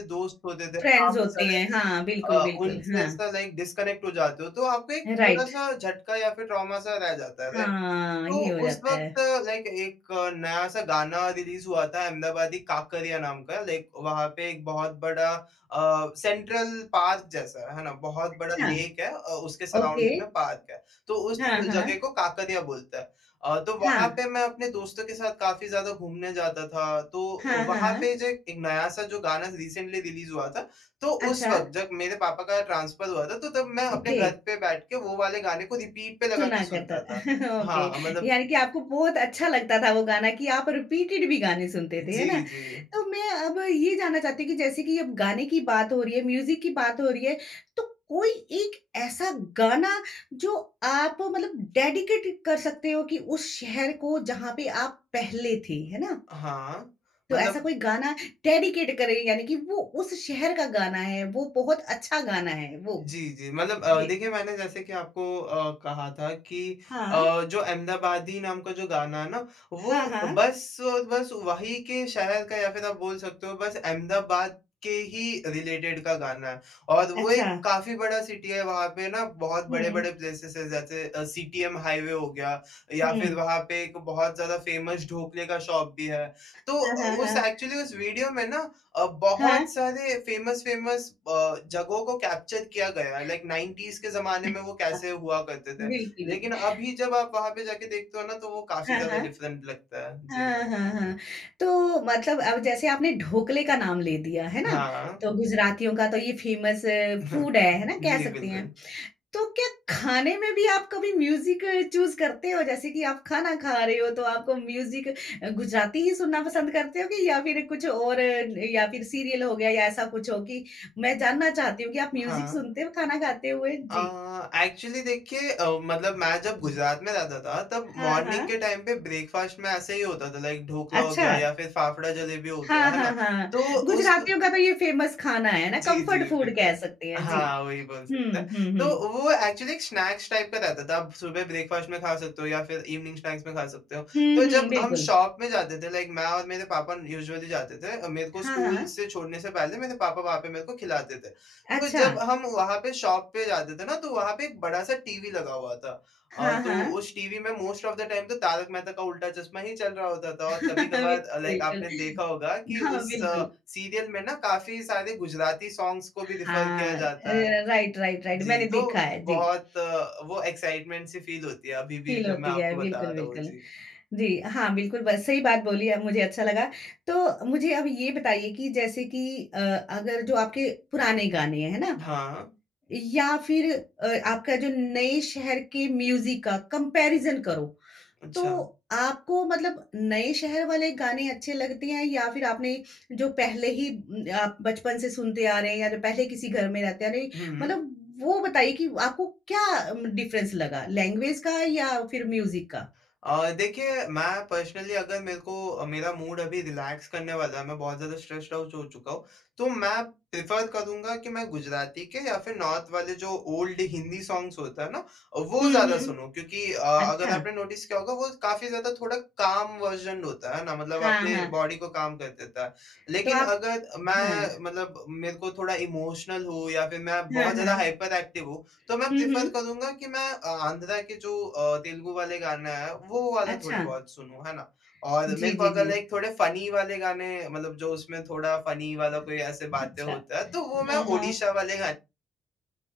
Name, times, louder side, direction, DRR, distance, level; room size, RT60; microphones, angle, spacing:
voice 1, 0.0-1.6 2.2-7.7 8.3-15.4 15.7-20.8 21.1-23.0 23.4-37.2 37.6-38.3 42.0-42.8 56.3-56.9 57.3-57.6 62.9-74.5 74.8-88.7 88.9-95.9 96.2-100.5 104.6-105.2 107.2-107.5 108.0-108.7 122.2-122.6 123.9-133.1 133.5-134.1 135.8-136.5 137.1-138.1 138.3-156.0 156.3-163.4 163.7-167.5 168.4-169.0 169.3-173.6 181.9-182.5 188.2-188.6 197.3-197.7 203.2-210.1 210.3-228.6 228.9-234.6 235.0-241.9, left 4 dB, 70° left, 3 dB, 1.3 m, -29 dB
voice 2, 0.8-3.2 5.1-5.4 7.5-9.1 18.6-18.8 19.7-20.2 21.4-21.9 23.8-24.1 27.4-28.0 31.2-31.6 34.1-34.3 36.4-48.7 48.9-56.2 57.3-63.1 64.0-64.1 66.9-67.2 69.9-70.4 77.4-77.6 79.7-80.0 83.0-83.4 86.8-87.4 89.4-89.6 95.8-96.8 98.8-99.3 100.3-124.1 128.0-128.5 130.9-131.4 132.6-137.4 138.1-139.0 144.1-145.0 148.4-148.9 151.7-152.1 156.3-156.9 160.5-161.2 161.4-162.1 162.7-163.4 166.3-169.4 172.1-182.0 182.9-188.0 188.3-202.9 215.6-216.1 217.2-217.4 221.0-221.5 223.3-223.5 224.1-224.5 227.3-227.8 229.1-229.5 233.5-233.9 235.3-235.9 240.1-240.2 240.8-241.3, left 3 dB, 40° left, 3 dB, 0.8 m, -27 dB
3.6 x 2.9 x 3.4 m, 0.23 s
cardioid pair, 90°, 0 cm